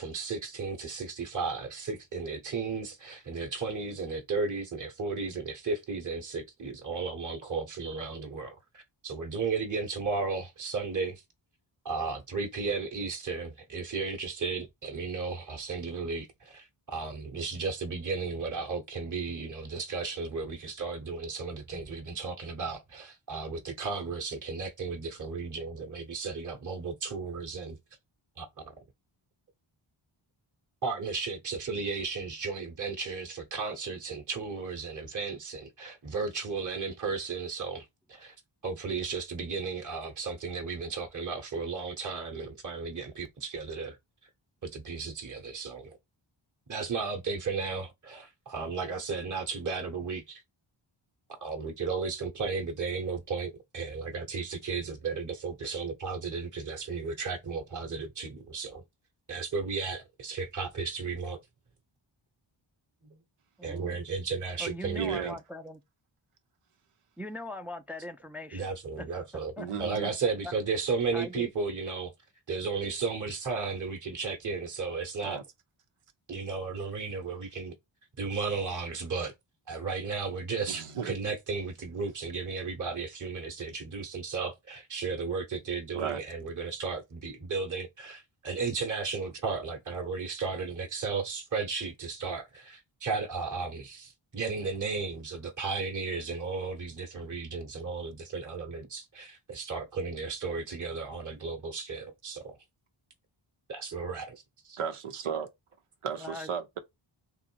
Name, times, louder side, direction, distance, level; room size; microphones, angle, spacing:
voice 1, 0.0-11.2 11.8-27.8 28.4-28.7 30.8-38.3 38.6-44.0 44.6-46.0 46.7-50.4 51.3-58.8 59.3-61.4 63.0-63.2 63.6-65.3 68.5-72.1 72.5-75.4 76.3-77.7 78.2-79.3 79.7-102.6 103.7-104.8, right 4 dB, 35° right, 1.1 m, -34 dB
voice 2, 63.6-64.0 64.6-65.8 67.2-68.7 69.0-69.1 69.6-69.7 71.1-71.5 106.2-106.5, left 1 dB, 5° right, 0.4 m, -40 dB
voice 3, 64.9-65.4 69.6-70.2 75.2-75.4 80.7-81.2 85.9-86.2 104.8-105.5 106.0-106.8, right 7 dB, 85° right, 1.0 m, -34 dB
3.6 x 3.1 x 4.6 m
wide cardioid pair, 75°, 50 cm